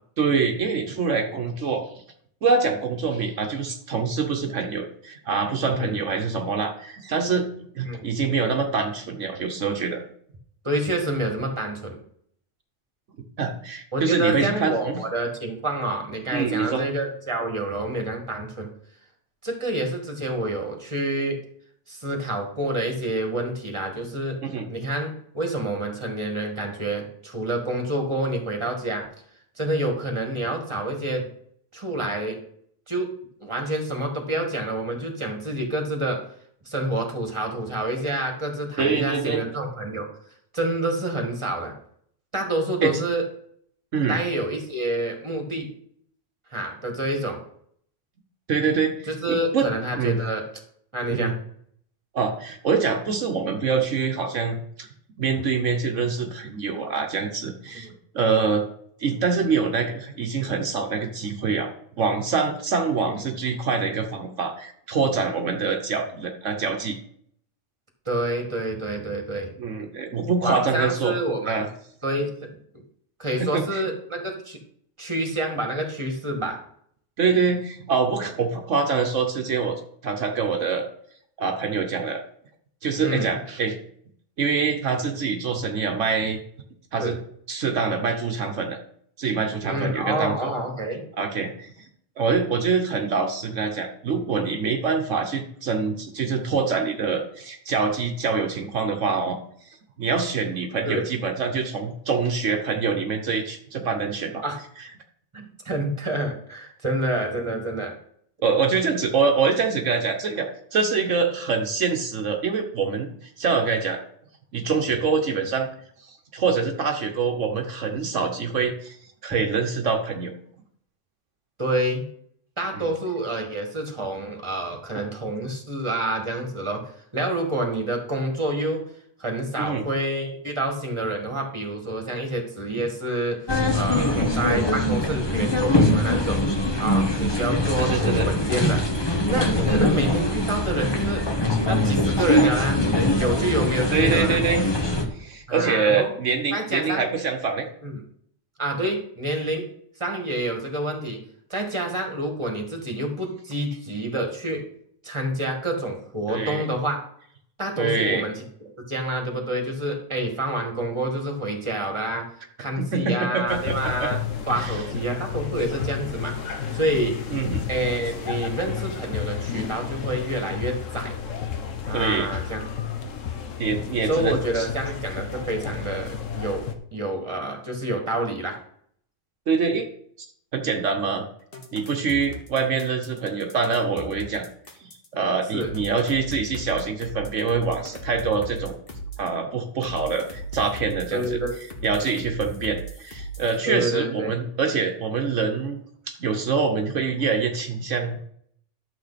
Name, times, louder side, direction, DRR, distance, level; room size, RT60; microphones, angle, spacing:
voice 1, 0.2-1.9 2.4-7.5 7.8-10.0 13.4-15.0 16.3-16.8 24.4-24.7 38.8-39.4 42.8-42.9 43.9-44.2 48.5-49.7 49.9-50.2 51.1-51.3 52.1-54.9 55.2-57.9 58.1-58.7 59.0-67.0 69.6-71.2 71.4-71.7 73.4-73.8 77.2-80.8 81.4-82.2 82.8-83.8 84.4-86.4 86.9-87.2 87.5-88.8 89.2-90.5 91.2-91.9 92.2-99.4 100.0-104.4 108.4-114.0 114.5-115.7 116.0-119.0 119.2-120.3 122.7-122.9 129.6-129.8 134.1-134.3 137.8-138.3 143.9-144.7 145.1-147.7 156.3-156.7 157.8-158.3 162.8-164.1 164.5-164.8 167.3-167.6 171.9-172.3 173.6-174.7 179.5-179.8 180.5-181.3 181.7-184.5 184.8-188.7 189.2-191.2 191.8-195.8 196.1-198.2, right 5 dB, 75° right, 4 dB, 1.4 m, -25 dB
voice 2, 10.6-12.0 13.9-18.7 19.4-21.4 21.9-24.4 24.7-29.1 29.6-31.2 31.7-32.4 32.9-33.1 33.4-36.2 36.7-40.1 40.5-41.7 42.3-43.2 44.1-45.7 46.5-47.4 49.1-50.5 50.9-51.3 63.0-63.2 68.1-69.5 70.4-71.6 72.0-72.3 73.2-74.6 75.0-76.6 78.2-78.3 83.0-83.3 87.0-87.2 89.6-91.0 100.8-101.0 104.4-104.6 105.3-107.9 121.6-122.1 122.6-126.8 127.1-128.8 129.2-136.4 136.8-138.8 139.3-141.2 141.7-142.8 143.1-144.4 145.5-146.1 146.5-147.1 147.8-148.0 148.6-149.7 150.0-151.2 151.5-154.6 155.0-157.0 157.6-158.4 158.8-162.2 162.6-164.2 164.5-167.2 167.7-171.2 171.9-172.7 174.1-178.6 185.5-185.7 191.1-191.6 193.6-194.4, right 1 dB, 25° right, 3 dB, 2.0 m, -28 dB
sound 1, 133.5-145.0, left 1 dB, 20° left, 1.1 m, -22 dB
sound 2, 163.5-176.7, left 7 dB, 85° left, 1.4 m, -32 dB
sound 3, 181.5-185.1 185.6-189.3 189.8-193.6, right 1 dB, 50° left, 2.0 m, -37 dB
12.0 x 7.1 x 4.1 m, 0.64 s
omnidirectional pair, 1.3 m